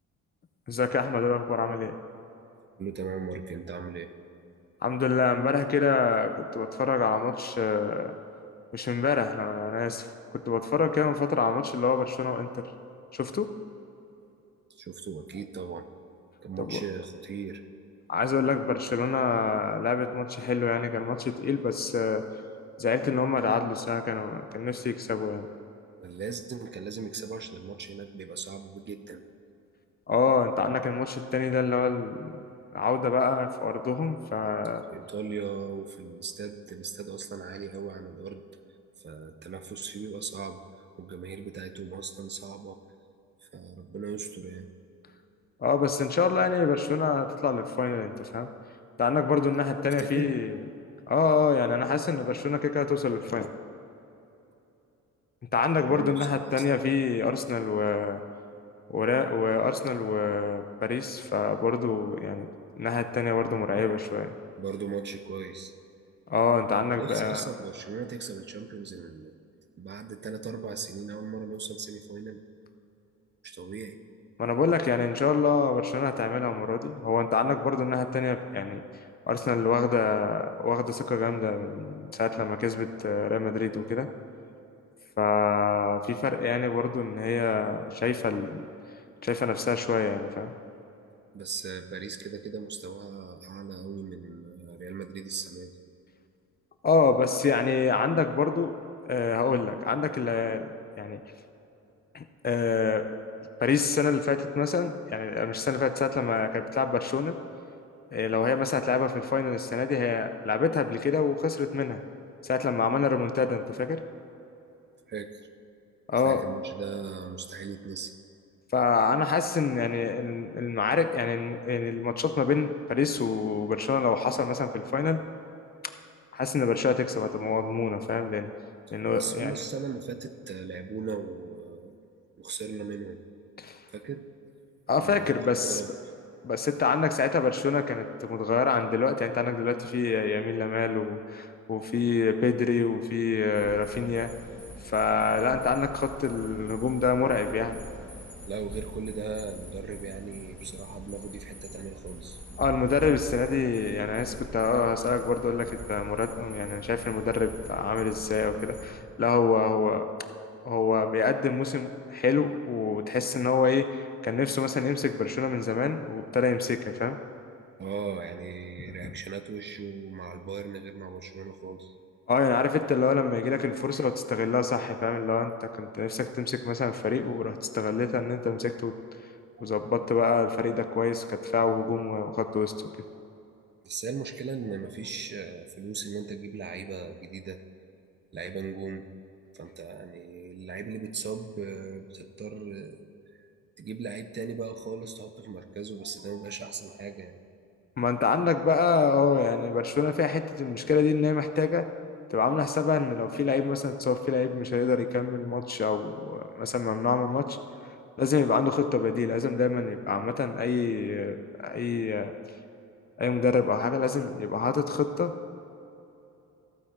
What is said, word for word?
ازيك يا احمد؟ ايه الاخبار؟ عامل ايه؟ كله تمام مارك، انت عامل ايه؟ الحمد لله. امبارح كده كنت بتفرج على ماتش، آه، مش امبارح، انا أنا اسف، كنت بتفرج كده من فتره على ماتش اللي هو برشلونه وانتر. شفته؟ شفته اكيد طبعا. كان ماتش طب خطير. عايز اقول لك برشلونه لعبت ماتش حلو، يعني كان ماتش تقيل، بس آه، زعلت ان هم تعادلوا السنه، كانوا كان نفسي يكسبوا يعني. كان لازم كان لازم يكسبه عشان الماتش هناك بيبقى صعب جدا. اه، انت عندك الماتش التاني ده اللي هو العوده بقى في ارضهم ف في ايطاليا وفي الاستاد الاستاد اصلا عالي قوي عن الارض، فالتنفس فيه بيبقى صعب، والجماهير بتاعتهم اصلا صعبة، فربنا يستر يعني. اه، بس ان شاء الله يعني برشلونة هتطلع للفاينل، انت فاهم. انت عندك برضو الناحية التانية في تفتكر؟ اه اه يعني انا حاسس ان برشلونة كده كده هتوصل للفاينل. انت عندك برضو الناحية بصراحة التانية صعب. في ارسنال و... ورا... وارسنال وباريس، فبرضو يعني الناحية التانية برضو مرعبة شوية. برضه ماتش كويس. اه، انت عندك نفسي بقى. اصلا برشلونة تكسب الشامبيونز من بعد تلات اربع سنين، اول مرة نوصل سيمي فاينل. مش طبيعي. ما انا بقول لك يعني ان شاء الله برشلونة هتعملها المرة دي. هو انت عندك برضو الناحية التانية يعني ارسنال اللي واخدة واخدة ثقة جامدة من ساعة لما كسبت ريال مدريد وكده. ففي فرق يعني برضو ان هي شايفه ال... شايفه نفسها شويه، يعني فاهم. بس باريس كده كده مستواها أعلى أوي من ريال مدريد السنة دي. اه، بس يعني عندك برضو، آه هقول لك عندك ال... يعني آه باريس السنه اللي فاتت مثلا، يعني مش السنه اللي فاتت، ساعه لما كانت بتلعب برشلونه. آه لو هي مثلا هتلعبها في الفاينل السنه دي، هي لعبتها قبل كده وخسرت منها ساعه لما عملنا ريمونتادا، انت فاكر؟ فاكر. فاكر الماتش اه، ده، مستحيل يتنسي. فانا حاسس ان يعني إن المعارك، يعني إن إن الماتشات ما بين باريس وبرشلونه لو حصل مثلا في الفاينل، حاسس ان برشلونه تكسب، هتبقى مضمونه، فاهم؟ لان لانه بس هم يعني السنة اللي فاتت لعبونا و- وخسرنا منهم. فاكر؟ اه لما فاكر، راحوا بس ضربوا. بس انت عندك ساعتها برشلونه كانت متغيره عن دلوقتي، يعني انت عندك دلوقتي في يمين لامال و... وفي بيدري وفي آه، رافينيا. فلا، انت عندك خط الهجوم ده مرعب يعني. لا، وغير كل ده المدرب يعني بصراحة دماغه دي في حتة تانية خالص. اه، المدرب السنه دي يعني انا لسه كنت اه هسألك برضه، اقول لك انت مرتب، يعني انا شايف المدرب عامل ازاي او كده. لا، هو هو هو بيقدم موسم حلو، وتحس ان هو ايه، كان نفسه مثلا يمسك برشلونة من زمان وابتدى يمسكها، فاهم. اه يعني رياكشنات وشه مع البايرن غير مع برشلونة خالص. اه، يعني عارف انت اللي هو لما يجي لك الفرصة لو تستغلها صح، فاهم؟ اللي هو انت كنت نفسك تمسك مثلا فريق ورحت استغلتها ان انت مسكته وت- وظبطت بقى الفريق ده كويس، كدفاع وهجوم وخط وسط وكده. بس هي المشكلة إن مفيش فلوس إن أنت تجيب لعيبة جديدة، لعيبة نجوم. فانت يعني اللعيب اللي بيتصاب آه، بتضطر آه، تجيب لعيب تاني بقى خالص تحطه في مركزه، بس ده مبيبقاش احسن حاجة يعني. ما انت عندك بقى اه يعني برشلونة فيها حتة المشكلة دي، ان هي محتاجة تبقى عاملة حسابها ان لو في لعيب مثلا اتصاب، في لعيب مش هيقدر يكمل ماتش او مثلا ممنوع من الماتش، لازم يبقى عنده خطة بديلة. لازم دايما يبقى عامة اي اي اي مدرب او حاجة لازم يبقى حاطط خطة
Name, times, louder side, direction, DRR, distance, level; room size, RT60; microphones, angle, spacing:
voice 1, 0.7-2.0 4.8-8.1 8.7-10.1 10.3-12.7 13.1-13.5 16.6-16.8 18.1-22.2 22.8-25.5 30.1-32.3 32.7-34.8 45.6-48.5 49.0-50.6 51.1-53.5 55.5-58.2 58.9-62.5 62.8-64.3 66.3-67.4 74.4-78.8 79.3-84.1 85.2-88.6 89.2-90.5 96.8-98.7 99.0-100.7 101.0-101.2 102.1-103.0 103.6-107.4 108.1-112.0 112.4-114.0 116.1-116.4 118.7-125.2 126.3-128.5 128.9-129.5 133.6-133.8 134.9-135.8 136.4-144.3 144.8-147.8 152.6-160.1 160.6-167.2 169.0-169.1 172.3-178.9 179.6-182.7 198.0-201.9 202.3-207.6 208.2-211.4 211.6-212.3 213.2-215.3, left 5 dB, 30° left, 10 dB, 0.6 m, -26 dB
voice 2, 2.8-4.1 14.8-15.8 16.4-17.6 26.0-29.2 34.9-38.4 39.0-40.6 41.0-42.8 43.4-44.7 49.9-50.4 55.9-56.6 63.8-64.0 64.6-65.7 66.8-69.3 69.8-72.4 73.4-74.0 91.3-95.7 115.1-115.3 116.2-118.1 129.1-131.9 132.4-133.2 133.9-134.3 135.0-135.4 135.6-135.9 148.5-152.4 167.8-172.0 173.7-174.1 179.6-179.7 183.8-187.6 188.3-189.0 189.5-193.0 193.4-193.5 193.8-197.4, right 6 dB, 35° right, 9 dB, 0.7 m, -38 dB
sound 1, 143.5-158.9, equal, 5° left, 2.1 m, -43 dB
14.5 x 8.5 x 3.7 m, 2.8 s
cardioid pair, 90°, 30 cm